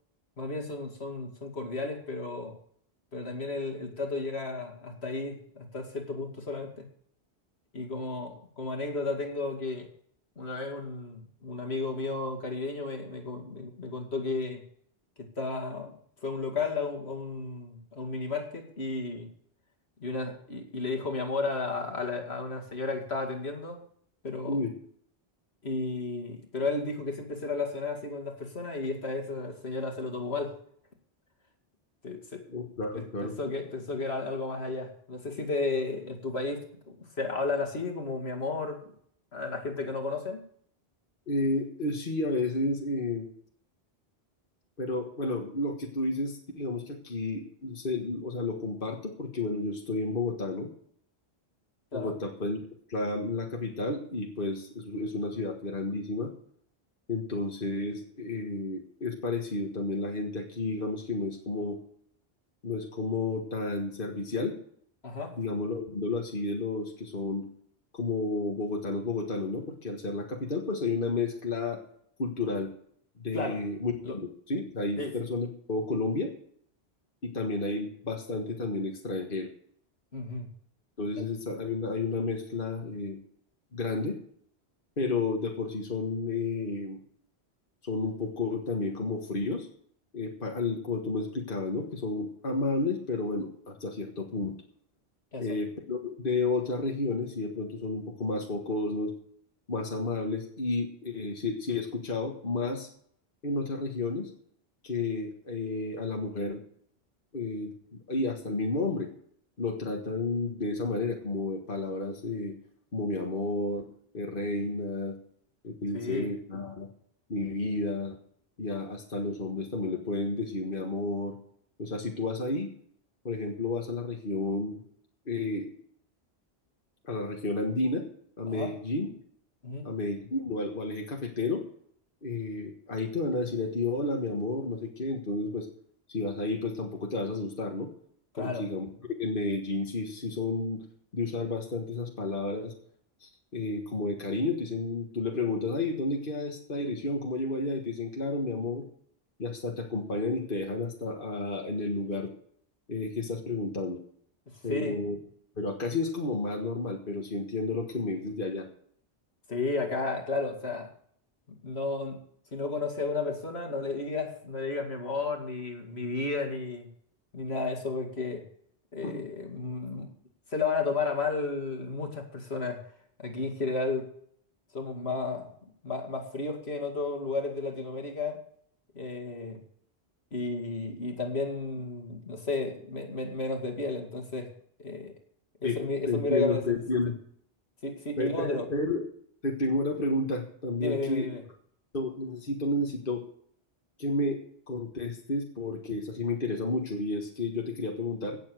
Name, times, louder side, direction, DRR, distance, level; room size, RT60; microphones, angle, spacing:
voice 1, 0.4-2.6 3.1-6.9 7.7-9.9 10.4-14.6 15.2-16.0 16.2-19.3 20.0-23.8 24.2-24.6 25.6-30.5 32.0-32.5 32.9-38.8 39.3-40.5 51.9-52.1 65.0-65.4 73.3-73.6 74.0-74.2 75.0-75.2 80.1-80.5 81.2-81.3 95.3-95.6 115.9-116.3 128.5-128.7 129.6-129.9 138.3-138.7 154.7-155.0 159.5-160.9 161.6-162.2 162.5-166.9 167.3-168.5 168.9-170.1 170.5-172.8 173.2-174.1 174.7-175.5 175.8-178.4 178.9-179.6 180.3-184.5 184.8-185.1 185.6-186.7 187.8-188.7 190.8-191.4, left 3 dB, 80° left, 2 dB, 2.6 m, -33 dB
voice 2, 32.5-33.3 41.3-43.3 44.8-50.7 51.9-52.6 52.9-56.3 57.1-61.8 62.6-64.6 65.4-67.5 67.9-71.8 72.2-72.7 73.2-76.3 77.2-79.5 81.0-83.2 83.7-84.2 85.0-87.0 87.8-89.7 90.1-94.6 95.4-99.1 99.7-102.9 103.4-104.3 104.8-106.6 107.3-109.1 109.6-112.6 112.9-113.9 114.1-115.2 115.6-116.9 117.3-118.2 118.6-121.4 121.8-122.7 123.3-124.8 125.3-125.7 127.0-128.1 128.4-129.1 129.8-131.6 132.2-135.7 136.1-137.9 138.4-138.9 139.2-140.8 141.1-142.7 143.2-148.9 149.4-152.3 152.9-154.0 154.6-155.2 155.6-158.7 169.0-169.2 185.6-185.8 186.1-187.2 188.2-189.0 189.4-191.3 191.9-193.2 194.0-194.4 194.7-198.4, left 3 dB, 55° left, 1 dB, 1.8 m, -31 dB
17.5 x 7.2 x 6.3 m, 0.62 s
omnidirectional pair, 1.1 m